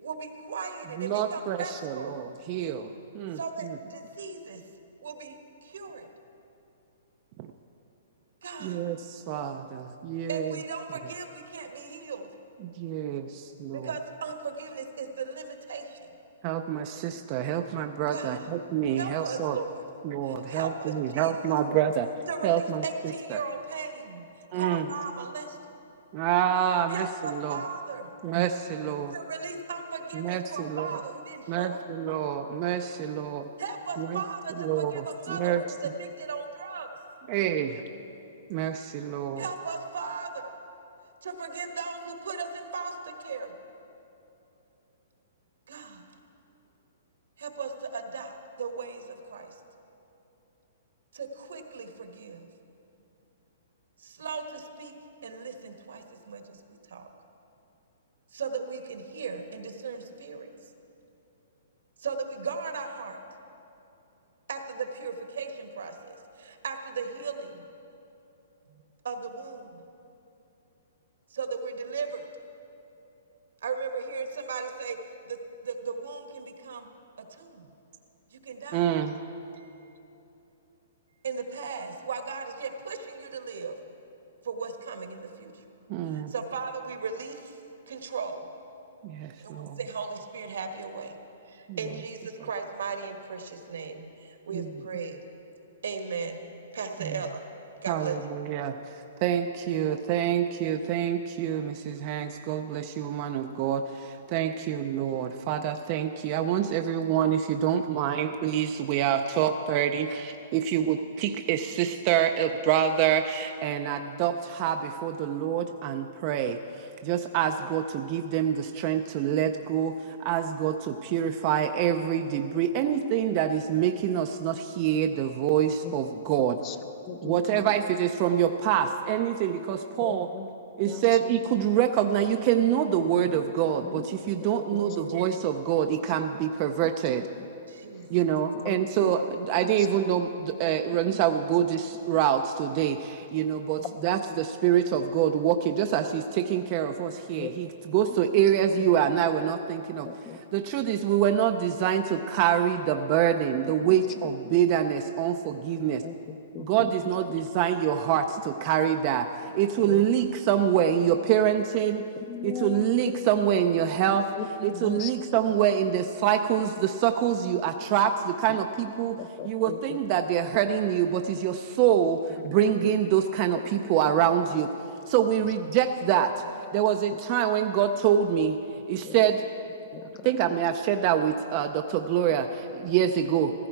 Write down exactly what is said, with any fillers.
will be quieted. Blood pressure, Lord, heal. Mm. So that mm. diseases will be cured. God. Yes, Father. Yes. If we don't forgive, we can't be healed. Yes, Lord. Because unforgiveness is the limitation. Help my sister, help my brother, help me, help us, Lord. Lord, help me, help my brother, help my sister. Mm. Ah, mercy, Lord. Mercy, Lord. Mercy, Lord. Mercy, Lord. Mercy, Lord. Mercy, Lord. Mercy. Hey, mercy, Lord. Help us, Father, to forgive those who put us in foster care. God, help us to adopt the ways of Christ, to quickly forgive, slow to speak, and listen twice as much as we talk, so that we can hear and discern spirits, so that we guard our heart after the purification process, after the healing of the womb, so that we're delivered. I remember hearing somebody say the, the, the womb can become a tomb. You can die. Mm. In the past, while God is yet pushing you to live for what's coming in the future. Mm. So, Father, we release control. Yes, Lord. Say, Holy Spirit, have your way. Yes. In Jesus Christ's mighty and precious name, we have prayed. Amen. Pastor Ella. Hallelujah. Thank you, thank you, thank you, Missus Hanks. God bless you, woman of God. Thank you, Lord. Father, thank you. I want everyone, if you don't mind, please, we are twelve thirty. If you would pick a sister, a brother, and adopt her before the Lord and pray. Just ask God to give them the strength to let go. Ask God to purify every debris, anything that is making us not hear the voice of God. Whatever, if it is from your past, anything, because Paul, he said he could recognize, you can know the word of God, but if you don't know the voice of God, it can be perverted. You know, and so I didn't even know uh, Ranisa would go this route today, you know, but that's the Spirit of God working, just as He's taking care of us here. He goes to areas you and I were not thinking of. The truth is, we were not designed to carry the burden, the weight of bitterness, unforgiveness. God did not design your heart to carry that. It will leak somewhere in your parenting. It will leak somewhere in your health. It will leak somewhere in the cycles, the circles you attract, the kind of people you will think that they're hurting you, but it's your soul bringing those kind of people around you. So we reject that. There was a time when God told me, He said, I think I may have shared that with uh, Doctor Gloria years ago.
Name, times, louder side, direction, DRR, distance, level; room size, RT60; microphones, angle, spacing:
voice 1, 0.0-2.2 3.3-4.6 5.0-6.1 8.4-8.8 10.3-12.3 13.7-16.1 18.1-18.6 18.9-19.8 20.2-21.6 22.3-24.2 24.5-25.8 26.9-28.1 29.1-31.8 33.6-36.9 39.4-40.5 41.2-43.5 45.7-46.0 47.4-49.6 51.1-52.5 54.0-54.9 55.2-56.6 56.9-57.0 58.3-60.7 62.0-63.2 64.5-67.7 68.7-68.8 69.0-69.8 71.3-72.3 73.6-76.9 77.2-77.7 78.3-79.0 79.5-79.8 81.2-83.7 84.4-85.6 86.1-87.5 87.9-88.5 89.4-91.2 91.4-95.2 95.8-96.4 96.7-97.4 97.8-98.3 134.5-135.3 137.7-138.3, right 5 dB, 85° right, 5 dB, 1.5 m, -36 dB
voice 2, 1.0-2.9 3.1-3.4 7.4-7.5 8.6-10.6 12.6-13.9 16.4-19.6 20.0-22.1 22.4-22.8 24.5-24.9 26.1-27.6 28.2-29.1 30.1-30.9 31.5-33.5 34.0-34.2 34.6-35.0 35.3-35.6 37.3-37.8 38.5-39.4 78.7-79.2 85.9-86.3 89.0-89.8 91.7-91.8 94.5-94.7 97.0-97.1 97.9-98.7 99.2-116.6 117.0-119.9 120.2-126.6 127.2-130.3 130.8-137.3 138.1-147.7 147.9-150.1 150.5-156.0 156.6-159.3 159.5-162.1 162.4-164.3 164.6-169.2 169.4-174.7 175.1-176.3 176.7-178.6 178.9-179.4 180.2-183.5, right 9 dB, 35° right, 6 dB, 0.5 m, -26 dB
voice 3, 127.1-127.8 130.0-130.5 130.8-131.3 133.1-133.3 133.8-134.3 136.1-136.2 136.8-136.9 137.1-137.5 137.9-138.2 138.6-139.1 139.6-140.0 143.8-144.0 147.4-147.5 148.1-148.2 148.8-148.9 149.4-149.5 150.0-150.4 153.3-153.4 153.8-154.0 154.5-154.6 156.0-157.2 159.8-160.1 162.3-162.9 163.1-163.3 164.1-164.5 164.7-165.8 166.5-166.6 168.5-168.6 169.2-170.0 172.6-172.9 174.0-174.4 175.7-175.8 177.1-177.2 179.0-179.2 179.9-180.6, left 8 dB, 25° left, 10 dB, 0.7 m, -39 dB
15.0 x 14.5 x 4.6 m, 2.8 s
hypercardioid pair, 155°, 0 cm